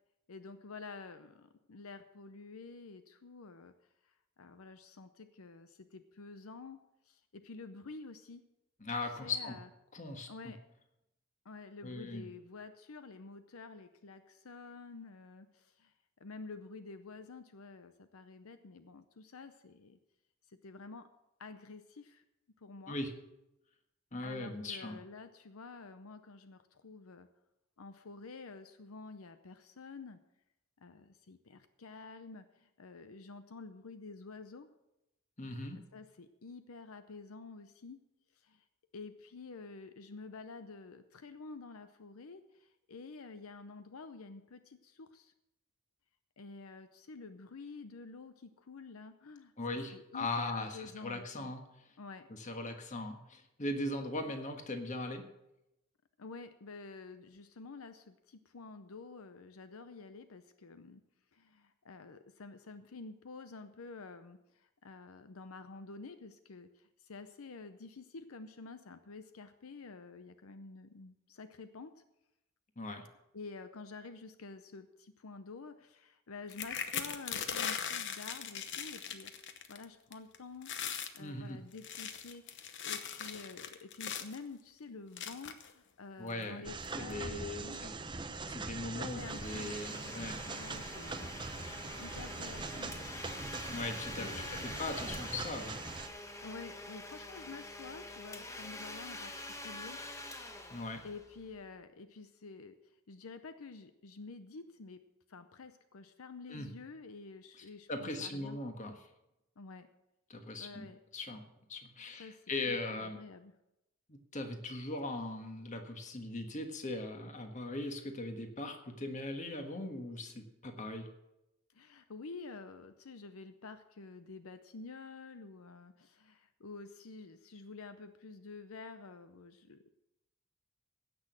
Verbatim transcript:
Et donc voilà, heu, l'air pollué et tout, heu heu, voilà, je sentais que c'était pesant et puis le bruit aussi, tu Ah sais, constant, heu constant. ouais, ouais, le Oui, bruit oui, oui. des voitures, les moteurs, les klaxons, heu, même le bruit des voisins, tu vois? Heu, ça paraît bête, mais bon, tout ça, c'est c'était vraiment agressif pour moi. Oui. Ouais, ouais, Alors bien sûr. que là, tu vois, heu, moi, quand je me retrouve, heu, en forêt, heu, souvent il y a personne, heu, c'est hyper calme, heu, j'entends le bruit des oiseaux. Mmh mh. Ça, c'est hyper apaisant aussi et puis, heu, je me balade, heu, très loin dans la forêt et heu, il y a un endroit où il y a une petite source et heu, tu sais, le bruit de l'eau qui coule là, ça, Oui. c'est hyper Ah, ça, c'est apaisant aussi. relaxant, hein. Ouais. Ça, c'est relaxant, hein. Il y a des endroits maintenant que tu aimes bien aller? Ouais, beh, justement là, ce petit point d'eau, heu, j'adore y aller parce que, mmh, heu, ça me ça me fait une pause un peu, hem, heu, dans ma randonnée parce que c'est assez, heu, difficile comme chemin, c'est un peu escarpé, heu, il y a quand même une une sacrée pente Ouais. et heu, quand j'arrive jusqu'à ce petit point d'eau, bah, je m'assois, heu, sous une couche d'arbres et tout et puis, heu, voilà, je prends le temps, heu, Mmh voilà, mh. d'écouter et puis, heu et puis même, tu sais, le vent, heu, dans Ouais, les c'est feuilles et des tout, c'est des moments où tu hyper doux. es ouais. Hyper relaxant. Ouais, tu tu as Et tu fais pas attention à tout ça, ouais. Ouais et franchement, je m'assois, tu vois, à cet endroit-là, à côté de l'eau Ouais. et puis, heu et puis c'est je dirais pas que je je médite, mais enfin presque quoi. Je ferme les Mmh. yeux et je et je Tu pense à apprécies le rien. moment, quoi. Ouais. Tu Ouais, apprécies, bien ouais. sûr, bien sûr Ça, c'est et hyper heu, agréable. tu avais toujours un la possibilité, tu sais, heu, à Paris, est-ce que tu avais des parcs où tu aimais aller avant ou c'est pas pareil? Oui, heu, tu sais, j'avais le parc, heu, des Batignolles ou, heu, ou si si je voulais un peu plus de vert, heu, je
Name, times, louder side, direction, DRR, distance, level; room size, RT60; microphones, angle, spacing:
voice 1, 0.3-3.7 4.4-5.7 5.9-6.8 7.3-8.4 9.0-9.7 10.3-10.6 11.5-15.5 16.2-20.0 20.6-21.0 21.4-22.2 22.6-23.0 24.2-27.3 27.8-30.2 30.8-32.4 32.8-34.7 35.7-38.0 38.9-42.4 42.9-45.3 46.4-51.5 52.0-52.3 56.2-58.1 58.5-61.0 61.5-64.4 64.8-66.7 67.1-71.9 73.3-79.3 79.7-80.7 81.1-85.6 86.0-87.8 89.0-90.0 90.3-91.3 91.6-93.1 94.2-94.7 96.4-100.0 101.0-102.8 103.1-105.0 105.3-108.6 109.6-109.9 110.6-111.0 112.2-112.3 112.7-113.5 121.8-129.9, left 4 dB, 75° left, 10 dB, 0.7 m, -49 dB
voice 2, 8.8-9.6 9.9-10.5 11.8-12.3 22.9-23.1 24.1-25.0 35.4-35.8 49.6-51.6 52.3-55.2 72.8-73.1 81.2-81.6 86.2-86.6 87.0-88.0 88.5-90.4 93.7-95.8 100.7-101.0 106.5-106.7 107.9-108.9 110.3-110.9 111.1-111.4 111.7-113.2 114.1-121.1, left 2 dB, 35° left, 5 dB, 1.5 m, -39 dB
sound 1, 76.5-79.8 80.1-80.4 80.6-81.2 81.7-84.4 85.2-85.7 86.4-86.5 86.8-87.1, left 8 dB, 55° left, 1.0 m, -39 dB
sound 2, 86.6-96.1, right 3 dB, 20° right, 0.7 m, -42 dB
Domestic sounds home sounds, 89.1-101.6, left 2 dB, 15° left, 1.0 m, -46 dB
16.5 x 6.2 x 7.6 m, 0.89 s
head